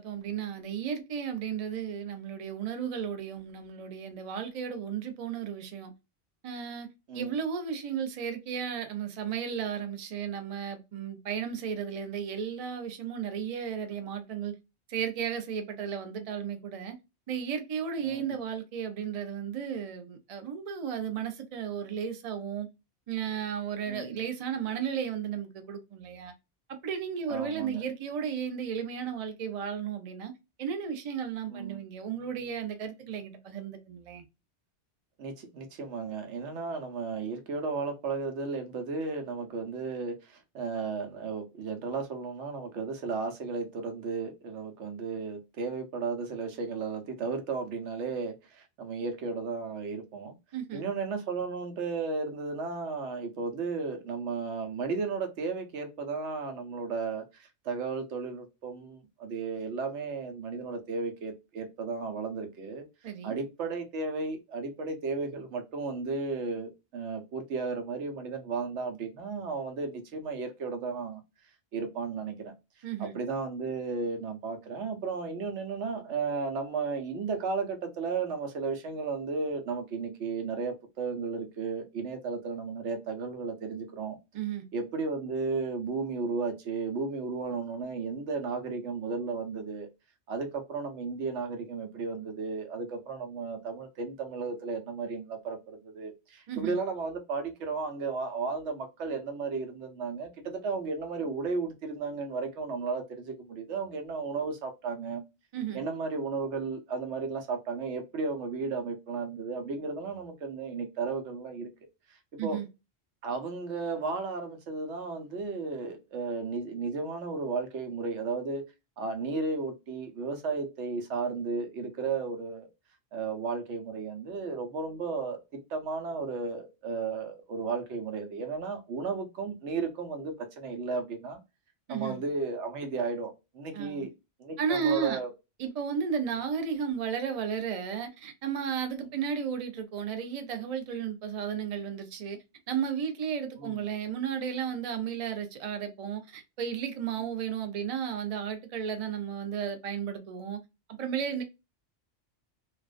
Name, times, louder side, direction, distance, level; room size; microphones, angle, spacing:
voice 1, 0.0-5.9 6.4-6.9 7.1-14.5 14.9-16.9 17.3-22.7 23.1-26.3 26.7-30.3 30.6-34.2 50.5-50.9 63.0-63.3 72.8-73.1 84.3-84.6 96.5-96.8 105.5-105.8 112.4-112.7 131.9-132.2 133.7-134.1 134.6-135.2 135.6-142.4 142.7-150.6 151.0-151.4, right 7 dB, 50° right, 0.5 m, -34 dB
voice 2, 18.0-18.4 23.9-24.2 27.3-27.8 31.5-31.8 35.2-50.3 50.7-62.8 63.2-71.2 71.7-72.5 73.0-84.2 84.7-89.9 90.3-105.2 105.7-111.7 112.3-112.6 113.2-118.6 119.0-122.7 123.1-125.4 125.7-131.4 131.9-134.1 134.4-135.3 139.0-139.1 143.6-143.9, right 4 dB, 85° right, 1.0 m, -34 dB
2.4 x 2.2 x 2.4 m
omnidirectional pair, 1.1 m